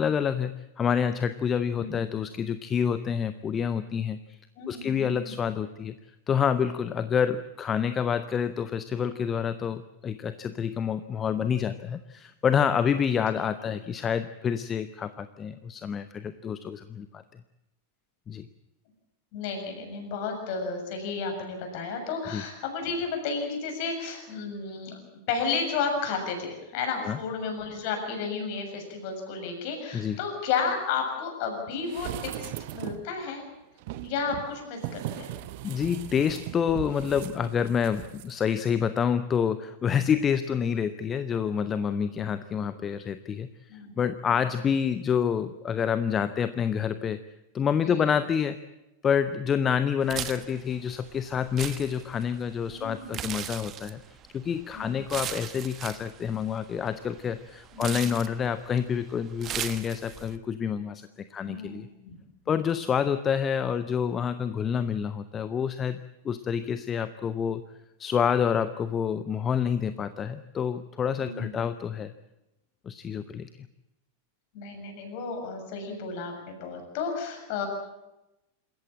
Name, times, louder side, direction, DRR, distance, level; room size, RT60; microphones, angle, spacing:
voice 1, 0.0-4.4 4.7-6.0 6.3-17.2 18.3-18.5 22.3-22.4 27.0-27.2 29.9-30.2 35.6-47.2 47.5-48.6 49.0-61.0 61.3-61.9 62.5-66.0 66.2-67.6 68.0-72.1 72.9-73.5, left 7 dB, 25° left, 12 dB, 0.9 m, -28 dB
voice 2, 4.6-5.4 13.6-13.7 19.3-25.0 25.3-33.4 34.0-35.4 41.9-42.0 43.7-44.0 47.8-48.0 52.7-53.2 54.7-55.1 57.7-58.1 61.4-62.2 71.2-71.5 74.5-77.7, left 5 dB, 45° left, 3 dB, 7.0 m, -32 dB
sound 1, 31.9-33.1 33.8-38.3 38.6-38.7, right 14 dB, 50° right, 1.0 m, -38 dB
sound 2, 50.0-60.4, right 10 dB, 30° right, 1.4 m, -39 dB
27.0 x 14.5 x 8.8 m, 0.93 s
figure-of-eight pair, 90°, 0 cm